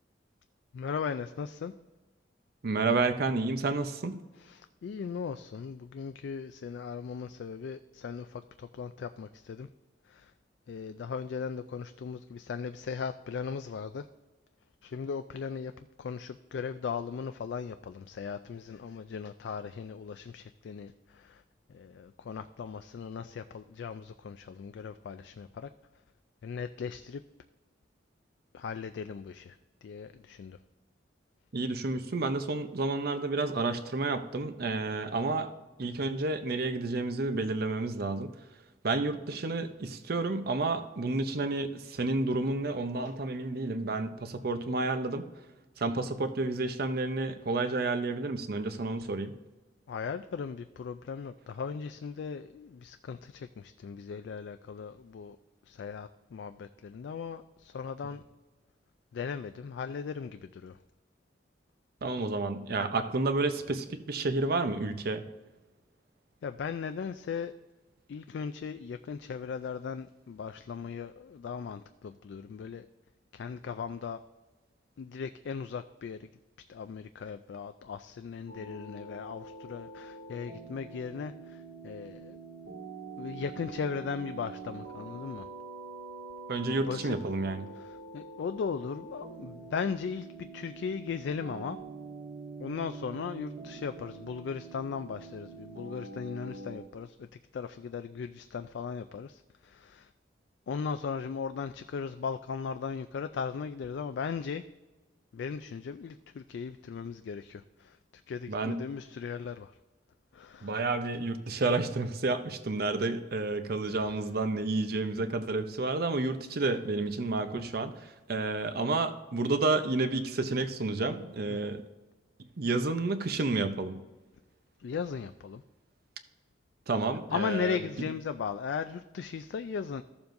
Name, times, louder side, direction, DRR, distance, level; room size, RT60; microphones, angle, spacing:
voice 1, 0.7-1.7 4.4-9.7 10.1-10.3 10.7-14.1 14.8-21.4 21.7-25.7 26.4-27.2 28.5-30.6 43.0-43.1 49.9-55.4 55.7-58.2 59.1-60.8 66.4-67.5 68.1-72.9 73.3-74.2 75.0-76.3 76.7-82.4 83.2-85.5 86.6-87.2 87.8-91.8 92.6-97.3 97.5-100.1 100.7-104.6 105.3-109.7 110.3-110.7 121.5-121.6 124.8-125.6 127.3-130.0, left 6 dB, 65° left, 9 dB, 0.3 m, -37 dB
voice 2, 2.6-4.2 31.5-35.5 35.8-38.3 38.8-45.2 45.8-49.3 62.0-65.2 86.5-87.7 108.5-108.8 110.6-121.8 122.6-124.0 126.9-127.8, right 3 dB, 55° right, 9 dB, 0.7 m, -30 dB
sound 1, 78.5-96.8, right 3 dB, 75° right, 2.2 m, -45 dB
14.5 x 7.0 x 2.6 m, 1.2 s
head